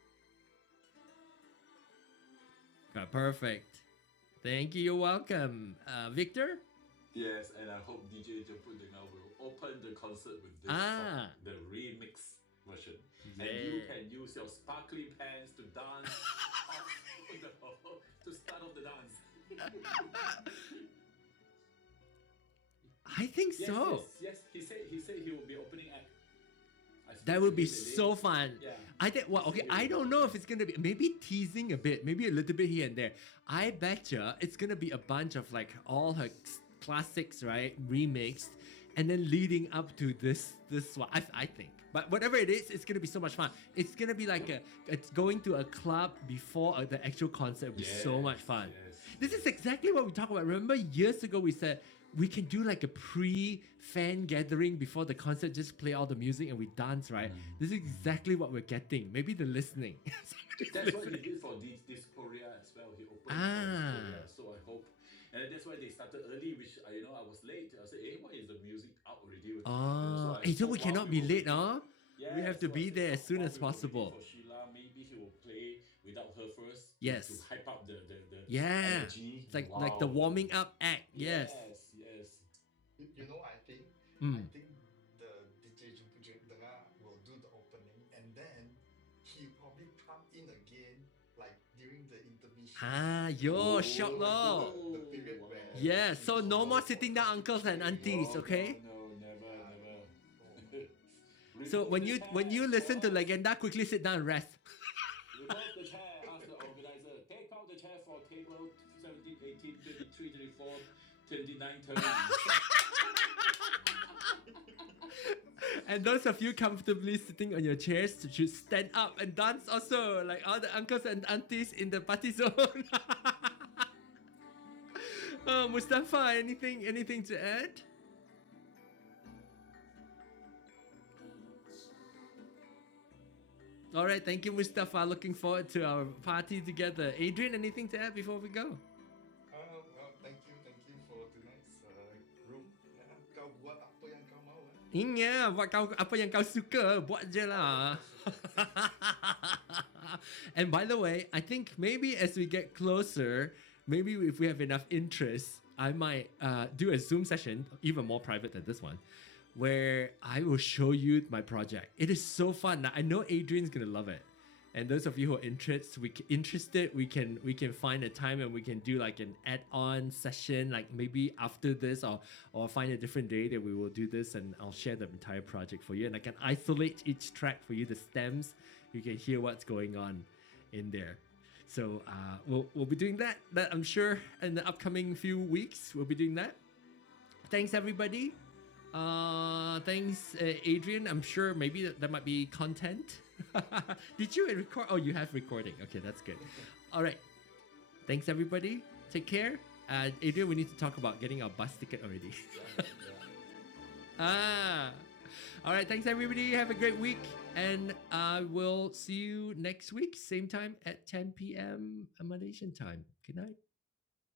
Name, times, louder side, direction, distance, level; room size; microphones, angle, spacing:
voice 1, 2.9-3.6 4.4-6.9 10.7-11.3 13.2-13.9 16.0-17.4 19.6-20.4 23.1-24.0 26.9-27.0 27.3-28.6 29.0-44.6 44.9-60.9 63.3-64.2 69.6-71.8 72.3-74.1 77.0-77.3 78.5-79.1 79.5-81.5 84.2-84.5 92.8-94.7 95.8-98.7 100.4-100.7 101.4-105.8 108.9-109.0 110.7-110.8 112.0-114.4 115.1-129.4 130.4-130.7 131.2-132.7 133.6-139.5 140.9-141.1 143.2-143.4 144.7-213.5, left 6 dB, 70° left, 0.4 m, -35 dB
voice 2, 7.1-12.4 12.7-16.2 16.7-19.3 20.7-20.8 23.6-26.0 27.1-28.0 28.6-28.9 29.5-30.3 44.4-44.5 47.7-49.4 57.2-58.1 60.1-60.3 60.6-71.6 72.2-78.5 78.8-80.4 81.1-82.4 93.5-96.0 96.3-96.8 97.9-100.1 100.6-100.9 101.2-103.2 105.3-112.3 113.0-114.4 115.8-116.1, left 1 dB, 20° left, 1.9 m, -48 dB
voice 3, 83.0-84.9 85.1-88.8 89.2-91.1 91.4-93.0 93.4-98.4 99.3-100.1 100.4-100.7 101.1-101.2 106.2-106.7 115.0-115.1 139.5-144.8 147.5-148.7 185.3-185.5 196.4-196.7 202.5-203.5, right 1 dB, 35° right, 3.5 m, -55 dB
7.1 x 6.3 x 3.8 m
head